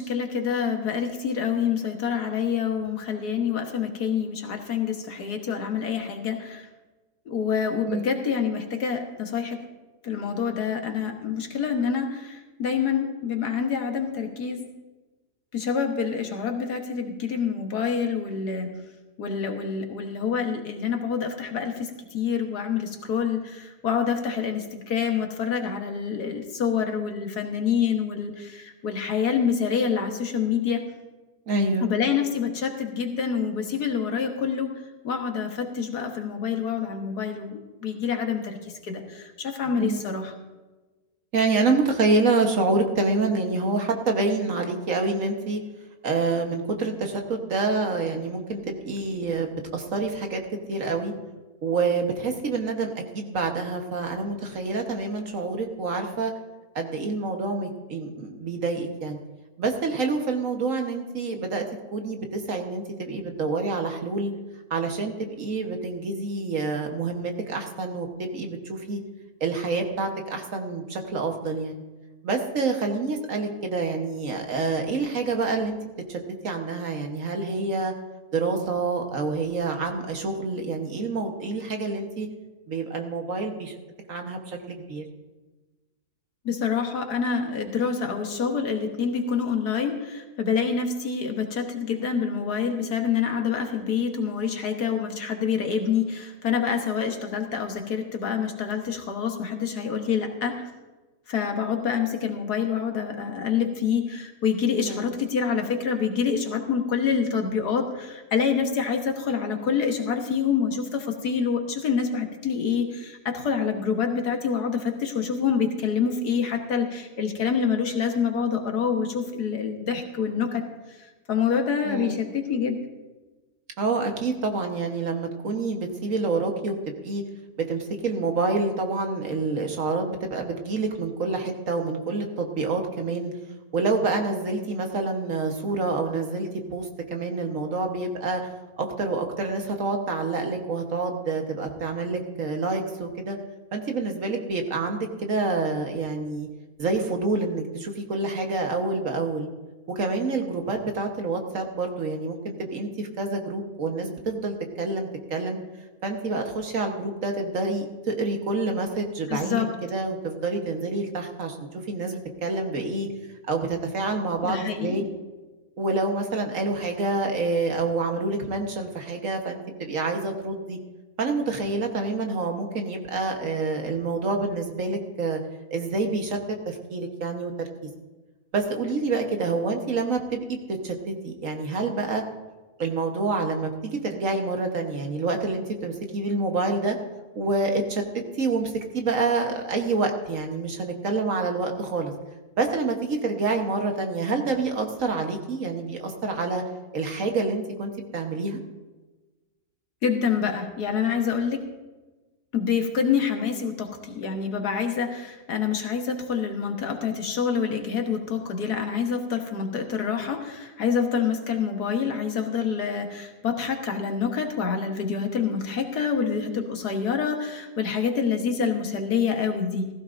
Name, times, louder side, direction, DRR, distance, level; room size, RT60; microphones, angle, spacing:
voice 1, 0.0-6.7 7.3-9.6 10.0-14.7 15.5-18.8 19.2-30.9 31.8-34.7 35.0-40.3 86.5-100.7 101.3-120.7 121.0-122.8 159.3-159.7 164.4-165.1 200.0-201.7 202.5-219.9, left 6 dB, 80° left, 4 dB, 1.8 m, -27 dB
voice 2, 31.5-31.9 39.8-40.0 41.3-45.6 46.0-50.4 50.7-51.1 51.6-56.3 56.7-59.2 59.6-61.7 61.9-64.3 64.7-69.0 69.4-71.8 72.2-75.8 76.1-77.9 78.3-82.3 82.7-83.7 84.1-85.0 104.8-105.0 121.8-122.2 123.8-126.8 127.0-127.2 127.6-133.3 133.7-138.4 138.8-143.4 143.7-146.5 146.8-149.5 149.9-155.6 156.0-163.1 163.5-165.0 165.8-170.8 171.2-175.4 175.7-177.7 178.5-180.6 180.8-182.2 182.8-187.0 187.3-192.1 192.6-196.6 196.9-198.6, right 3 dB, 55° right, 3 dB, 1.6 m, -27 dB
16.0 x 15.0 x 2.6 m, 1.2 s
omnidirectional pair, 1.7 m